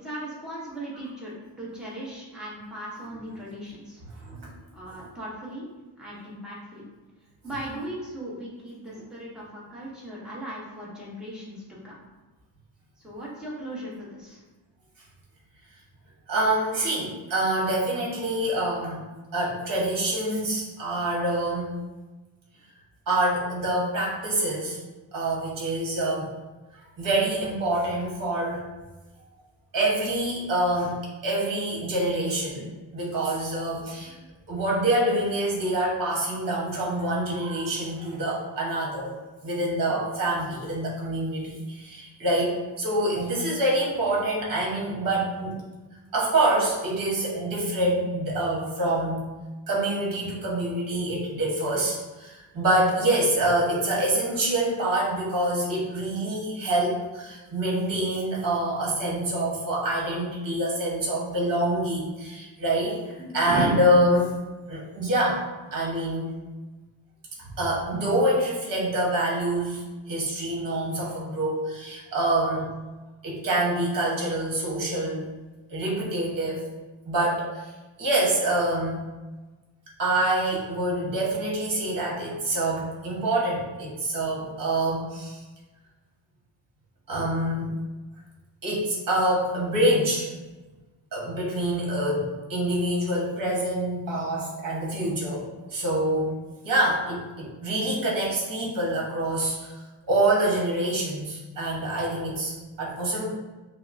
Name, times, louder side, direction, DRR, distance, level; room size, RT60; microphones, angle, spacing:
voice 1, 0.0-4.0 4.7-5.7 6.0-6.9 7.4-12.0 13.0-14.4 39.9-40.0, right 1 dB, ahead, -7 dB, 0.9 m, -38 dB
voice 2, 16.3-19.0 19.3-21.7 23.1-24.8 25.1-26.3 27.0-28.6 29.7-31.0 31.2-34.2 34.5-39.1 39.4-45.5 46.1-49.3 49.7-64.3 64.7-65.4 65.7-66.3 67.4-72.7 73.2-75.3 75.7-76.7 77.1-77.7 78.0-79.0 80.0-85.4 87.1-87.7 88.6-90.3 91.1-96.3 96.6-99.7 100.1-103.3, right 1 dB, 45° right, -4 dB, 1.3 m, -26 dB
5.6 x 2.0 x 2.6 m, 1.2 s
wide cardioid pair, 160°, 48 cm